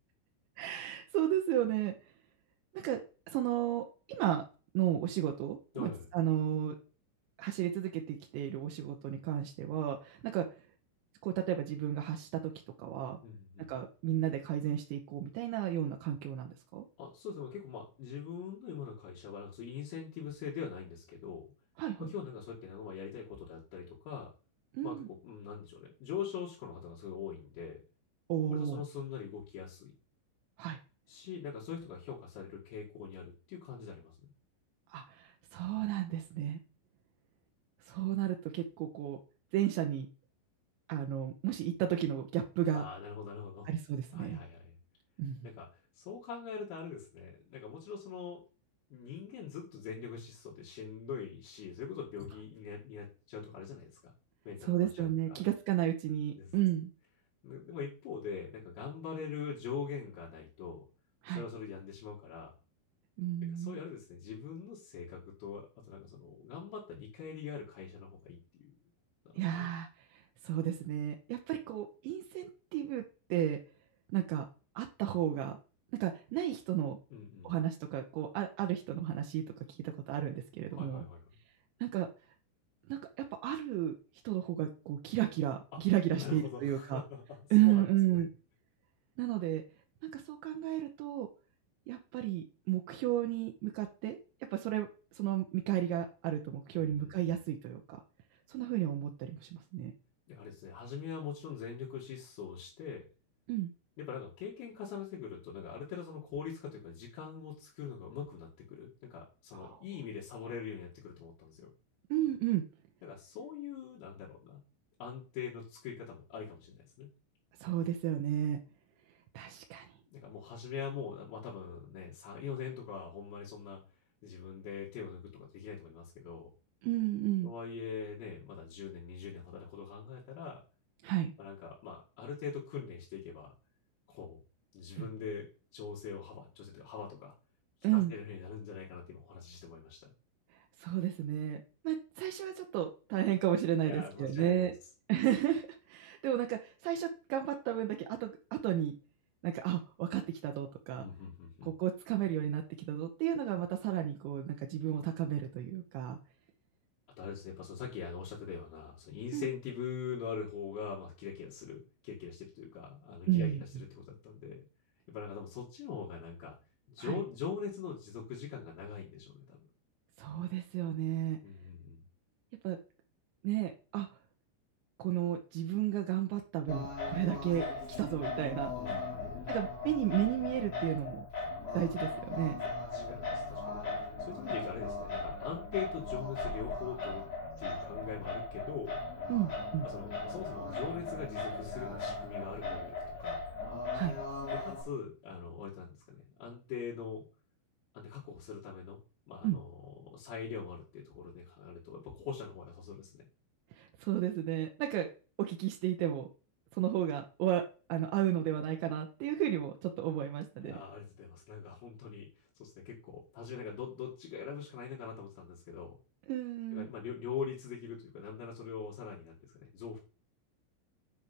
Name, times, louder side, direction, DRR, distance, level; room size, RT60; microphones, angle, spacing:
voice 1, 0.6-2.0 2.7-3.0 3.3-4.4 4.7-6.8 7.4-10.5 11.2-12.5 12.8-13.2 13.7-16.9 21.8-22.1 24.7-25.1 28.3-28.8 30.6-30.8 34.9-36.6 37.9-39.2 39.5-40.1 40.9-42.8 43.7-44.4 45.2-45.5 54.6-56.9 61.2-61.4 63.2-63.8 69.4-69.9 70.1-73.0 73.3-73.6 74.1-74.4 74.8-75.6 76.0-77.0 77.4-79.4 79.8-81.0 81.8-82.1 82.9-83.0 83.4-83.9 84.2-87.0 87.5-88.3 89.2-89.6 90.1-91.3 91.9-94.2 94.5-94.9 95.2-98.0 98.5-99.9 103.5-103.7 109.5-109.8 112.1-112.6 117.6-118.6 119.3-119.9 126.8-127.5 131.0-131.3 135.0-135.1 137.8-138.1 140.8-144.7 145.1-149.0 149.4-151.1 151.7-156.2 159.3-159.5 163.3-163.6 167.0-167.2 170.2-171.4 172.6-172.8 173.4-174.1 175.0-177.7 178.0-178.7 179.5-181.3 181.7-182.6 189.3-189.9 193.9-194.3 199.4-199.6 203.8-205.1 205.4-206.3 206.7-207.6 207.9-210.8 216.3-216.9, right 12 dB, 75° right, 2 dB, 2.9 m, -33 dB
voice 2, 5.7-6.1 13.2-13.7 17.0-21.4 22.0-24.3 24.8-27.8 28.5-29.9 31.1-34.2 42.7-43.7 44.1-44.7 45.4-45.7 45.9-48.4 48.9-54.1 54.5-55.4 56.3-56.5 57.4-60.8 61.3-62.5 63.5-68.8 69.5-69.7 77.1-77.5 80.7-81.2 86.1-88.2 96.7-97.3 100.3-103.1 104.0-111.7 113.0-114.6 115.0-117.1 120.1-123.8 124.2-126.5 127.4-130.6 131.4-133.5 134.1-134.4 134.7-137.3 137.9-140.1 143.8-144.7 150.9-151.7 157.2-164.7 165.1-166.6 166.9-169.6 171.4-172.0 178.7-179.6 182.6-187.2 187.6-189.0 189.8-192.9 193.2-193.4 194.5-197.3 197.9-199.0 199.3-203.3 210.6-212.3 212.6-216.0 216.7-220.0, left 7 dB, 90° left, -7 dB, 4.9 m, -43 dB
Singing, 176.7-194.8, left 3 dB, 45° left, 1.3 m, -38 dB
9.7 x 4.4 x 5.1 m, 0.34 s
omnidirectional pair, 5.9 m